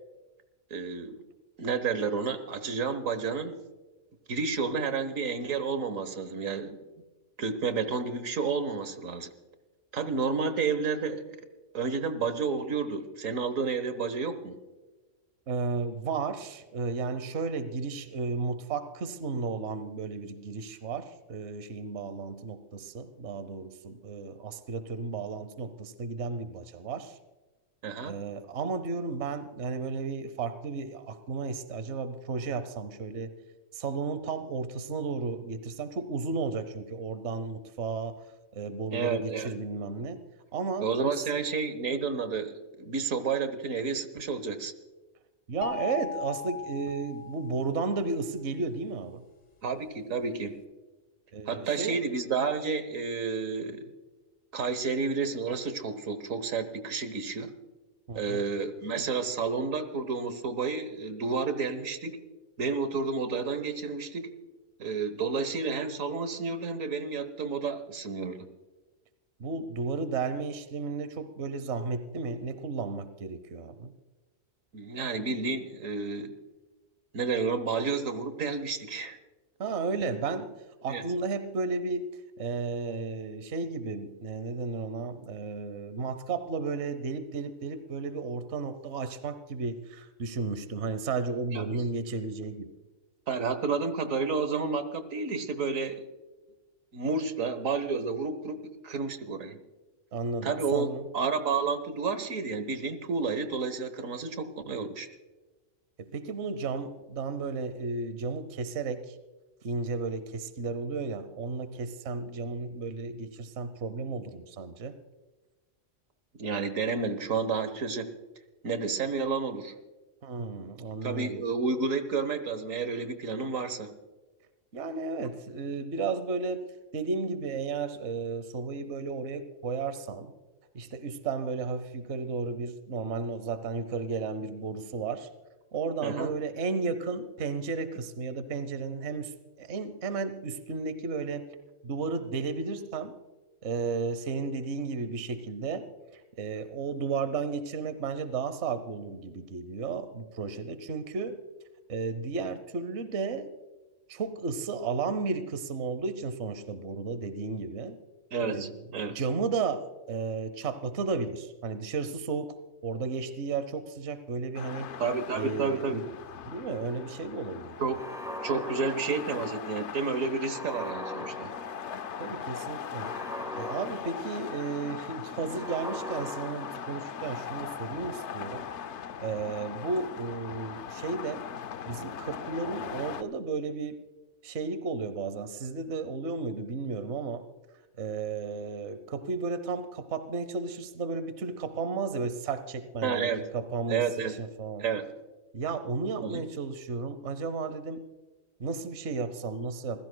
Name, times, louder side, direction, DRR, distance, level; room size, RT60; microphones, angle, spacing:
voice 1, 0.7-1.2 1.6-3.6 4.3-6.8 7.4-9.3 9.9-11.4 11.7-14.6 27.8-28.1 38.9-39.5 40.8-44.7 49.6-50.6 51.5-53.8 54.5-57.5 58.1-62.1 62.6-64.3 64.8-68.5 74.7-76.3 77.1-79.2 80.9-81.0 91.5-91.8 93.3-96.1 96.9-98.6 98.8-99.6 100.4-105.1 116.4-118.1 118.6-119.7 121.0-123.9 136.0-136.3 158.3-159.2 165.0-166.0 167.8-168.1 168.4-171.5 193.0-193.4 193.9-194.3 194.8-195.0 196.2-196.4, right 5 dB, 80° right, 11 dB, 1.5 m, -31 dB
voice 2, 15.5-27.2 28.1-33.3 33.7-38.2 38.5-40.2 40.5-40.8 45.5-49.2 51.3-52.0 58.1-58.4 69.4-73.9 79.6-80.5 80.8-82.1 82.4-92.7 100.1-101.1 106.0-109.2 109.6-115.0 120.2-121.4 124.7-126.7 126.9-130.3 130.7-135.3 135.7-141.5 141.8-143.1 143.6-145.9 146.1-151.4 151.9-153.5 154.1-158.0 158.5-158.7 159.1-162.5 162.8-164.9 165.3-166.1 166.5-167.8 172.2-173.1 173.5-178.7 179.2-181.4 181.9-184.0 184.4-187.4 188.0-194.0 194.4-194.8 195.5-198.1 198.6-200.0, right 4 dB, 60° right, 12 dB, 1.2 m, -33 dB
sound 1, 45.6-47.8, left 6 dB, 30° left, 1.2 m, -37 dB
sound 2, 164.6-183.2, left 8 dB, 65° left, 0.9 m, -40 dB
sound 3, 167.9-169.8 170.4-172.3 173.0-174.8 175.5-177.4, equal, 5° right, 0.5 m, -41 dB
27.5 x 16.0 x 2.2 m, 1.2 s
omnidirectional pair, 1.4 m